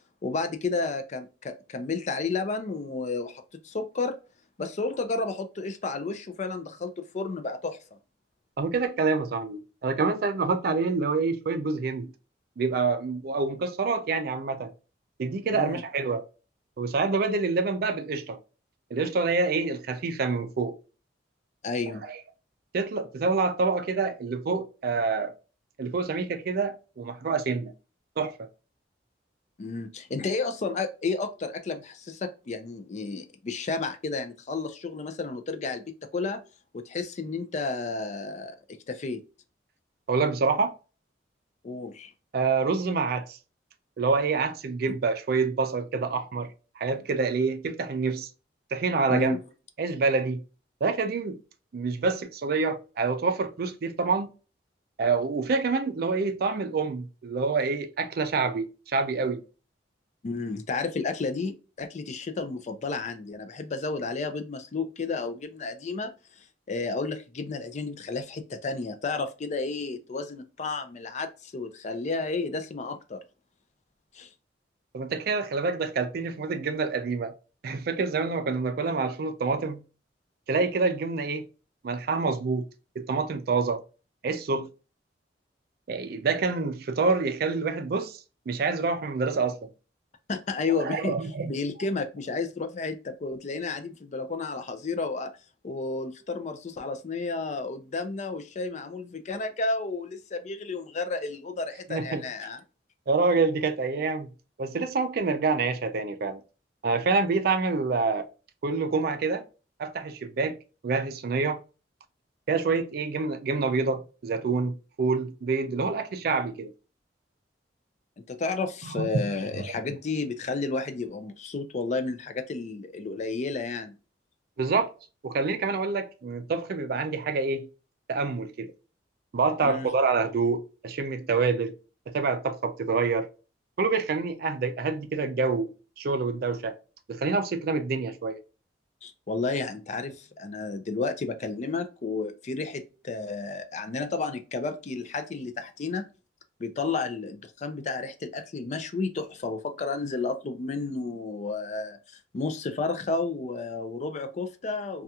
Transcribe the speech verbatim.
وبعد كده كم- ك- كملت عليه لبن و- وحطيت سكر. بس قلت اجرب احط قشطه على الوش، وفعلا دخلته الفرن بقى تحفه. اهو كده الكلام يا صاحبي. انا كمان ساعات بحط عليه اللي هو ايه شويه جوز هند، بيبقى او مكسرات يعني عامه، تدي كده قرمشه امم. حلوه. وساعات ببدل اللبن بقى بالقشطه، القشطه اللي هي ايه الخفيفه من فوق. ايوه. تطلع تطلع الطبقه كده اللي فوق آه اللي فوق سميكه كده ومحروقه سنه، تحفه. امم. انت ايه اصلا أ- ايه اكتر اكله بتحسسك يعني إيه بالشبع كده؟ يعني تخلص شغل مثلا وترجع البيت تاكلها وتحس ان انت اكتفيت. اقول لك بصراحه، قول. آه رز مع عدس، اللي هو ايه عدس بجبه شويه بصل كده احمر، حاجات كده ليه تفتح النفس، طحينه على جنب، امم. عيش بلدي. الاكله دي مش بس اقتصاديه يعني وتوفر فلوس كتير طبعا، آه وفيها كمان اللي هو ايه طعم الام، اللي هو ايه اكله شعبي شعبي قوي. امم. انت عارف الاكله دي اكله الشتاء المفضله عندي، انا بحب ازود عليها بيض مسلوق كده او جبنه قديمه. آه، اقول لك الجبنه القديمه دي بتخليها في حته تانية، تعرف كده ايه توازن الطعم العدس وتخليها ايه دسمه اكتر. طب انت كده خلي بالك دخلتني في مود الجبنه القديمه. فاكر زمان لما كنا بناكلها مع الفول والطماطم، تلاقي كده الجبنه ايه ملحها مظبوط، الطماطم طازه، عيش سخن. يعني ده كان فطار يخلي الواحد بص مش عايز يروح من المدرسه اصلا. ايوه، بي- بيلكمك مش عايز تروح في حته، وتلاقينا قاعدين في البلكونه على حظيره و... والفطار مرصوص على صينيه قدامنا، والشاي معمول في كنكه ولسه بيغلي ومغرق الاوضه ريحتها نعناع. يا راجل دي كانت ايام، بس لسه ممكن نرجع نعيشها تاني فعلا. انا فعلا بقيت اعمل آه، كل جمعه كده افتح الشباك واجهز صينيه فيها شويه ايه جبنه جبنه بيضه زيتون فول بيض، اللي هو الاكل الشعبي كده. انت تعرف آه، الحاجات دي بتخلي الواحد يبقى مبسوط والله، من الحاجات ال- القليله يعني. بالظبط. وخليني كمان اقول لك ان الطبخ بيبقى عندي حاجه ايه تامل كده، بقطع امم. الخضار على هدوء، اشم التوابل، اتابع الطبخه بتتغير. كله بيخليني اهدى اهدي كده الجو الشغل والدوشه، بيخليني افصل كده من الدنيا شويه. والله يعني انت عارف انا دلوقتي بكلمك وفي ريحه، آه، عندنا طبعا الكبابجي الحاتي اللي تحتينا بيطلع الدخان بتاع ريحه الاكل المشوي تحفه. بفكر انزل اطلب منه آه، نص فرخه و- وربع كفته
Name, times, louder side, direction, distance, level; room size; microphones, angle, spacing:
voice 1, 0.2-4.2 4.6-7.8 15.5-15.8 21.6-22.0 29.6-36.4 36.7-38.6 38.9-39.2 41.6-42.1 49.1-49.4 60.2-66.1 66.7-73.2 74.1-74.3 90.3-91.2 91.5-95.3 95.6-102.6 118.3-123.9 129.6-129.9 139.0-146.0 146.6-155.0, left 3 dB, 40° left, 0.4 m, -32 dB
voice 2, 8.6-12.1 12.6-14.7 15.2-16.2 16.8-18.4 18.9-20.8 22.0-22.2 22.7-25.3 25.8-27.7 28.2-28.5 40.1-40.7 42.3-43.4 44.0-48.3 48.7-49.3 49.8-50.4 50.8-51.4 51.7-54.3 55.0-59.4 74.9-77.3 77.6-79.8 80.5-81.5 81.8-82.6 83.0-83.8 84.2-84.7 85.9-88.2 88.5-89.7 90.7-91.5 101.9-102.2 103.1-104.3 104.6-106.4 106.8-108.3 108.6-109.4 109.8-110.6 110.8-111.6 112.5-114.7 115.0-116.7 119.0-119.1 124.6-124.9 125.2-127.7 128.1-128.7 129.3-131.7 132.1-133.3 133.8-135.7 136.0-136.7 137.1-138.4, right 4 dB, 55° right, 0.4 m, -27 dB
2.8 x 2.3 x 2.3 m
head